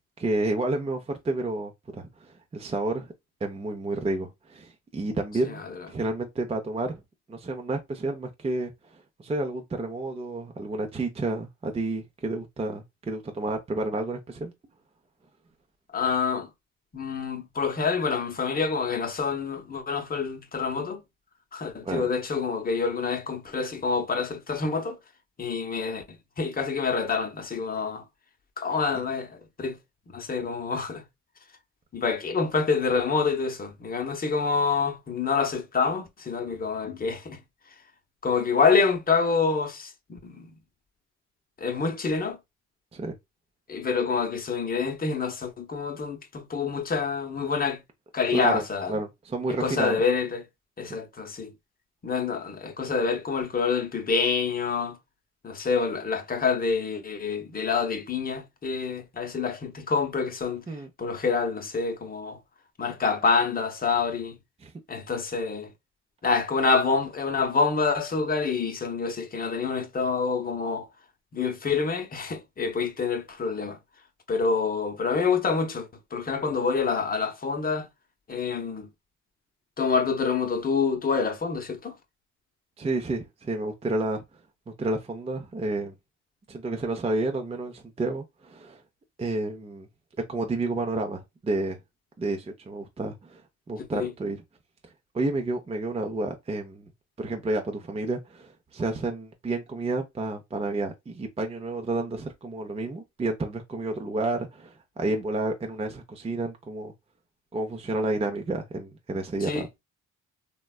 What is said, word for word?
que igual es medio fuerte, pero puta, el sabor es muy, muy rico. Y Sí, también, adoro. generalmente para tomar, no hacemos nada especial más que, no sé, algún terremoto, alguna chicha. ¿A ti qué te gusta, qué te gusta tomar? ¿Preparan algo en especial? Ah, mm, por lo general, bueno, mi familia como que no son muy buenos por el terremoto. Tipo, Bueno, de hecho, como que yo alguna vez compré así como para hacer terremoto y me y casi que me retaron, así como, ¿cómo? me- te- No sé, como, ¿y para qué compraste el terremoto y todo eso? Digamos así como, no lo aceptamos, sino que como que, como que igual es un trago, mm, es muy chileno. sí. Eh, Pero como que sus ingredientes no son como tan- tampoco mucha, muy buena calidad, o Claro, sea, claro. Son muy es cosa de refinados. ver, el- exacto, sí. No, no, no, es cosa de ver como el color del pipeño, no sé, o la- las cajas de, de helado de piña que a veces la gente compra, que son Mm. por lo general, no sé, como marca Panda, Sabri. Entonces, nada, es como una bomba, es una bomba de azúcar y son yo, si es que no tenía un estómago como bien firme, eh, podéis tener problemas. Pero, pero a mí me gusta mucho. Por lo general, cuando voy a la, a la fonda, eh, tomo harto terremoto. Tú, tú vas a la fonda, ¿cierto? Sí, sí, sí, me gustaría la, me gustaría la fonda. Eh, siento que se pasa bien, al menos en Santiago. Em, es como típico panorama de, de dieciocho, me gusta, me gusta Sí. harto ir. Oye, me quedó, me quedó una duda. Em, por ejemplo, ya para tu familia, se hacen, piden comida para Navidad y para Año Nuevo tratan de hacer como lo mismo, piden tal vez comida a otro lugar, ahí en volar, en una de esas cocinan, ¿cómo, cómo funciona la dinámica en, en ese día para? Sí,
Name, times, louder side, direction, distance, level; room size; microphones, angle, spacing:
voice 1, 0.2-3.1 3.4-5.6 5.9-7.0 7.3-8.7 9.2-14.5 21.8-22.0 42.9-43.2 48.3-48.6 48.9-50.0 60.7-60.9 64.6-64.7 82.8-84.2 84.8-85.9 86.5-88.8 89.2-89.9 90.3-91.8 92.2-93.4 93.7-94.4 95.1-96.9 97.2-106.9 107.5-109.7, right 2 dB, 20° right, 0.6 m, -30 dB
voice 2, 5.4-5.9 15.9-16.5 16.9-21.0 21.5-25.0 25.4-28.0 28.6-29.8 30.1-31.1 31.9-37.4 37.7-37.8 38.2-40.5 41.6-42.4 43.7-47.8 48.1-49.0 49.5-50.5 50.8-51.5 52.0-55.0 55.4-62.4 62.8-64.4 64.9-65.7 66.2-70.9 71.3-73.8 74.3-77.9 78.3-78.9 79.8-82.0 93.8-94.1 109.4-109.7, left 5 dB, 30° left, 0.8 m, -27 dB
3.2 x 2.2 x 2.3 m
cardioid pair, 90°, 30 cm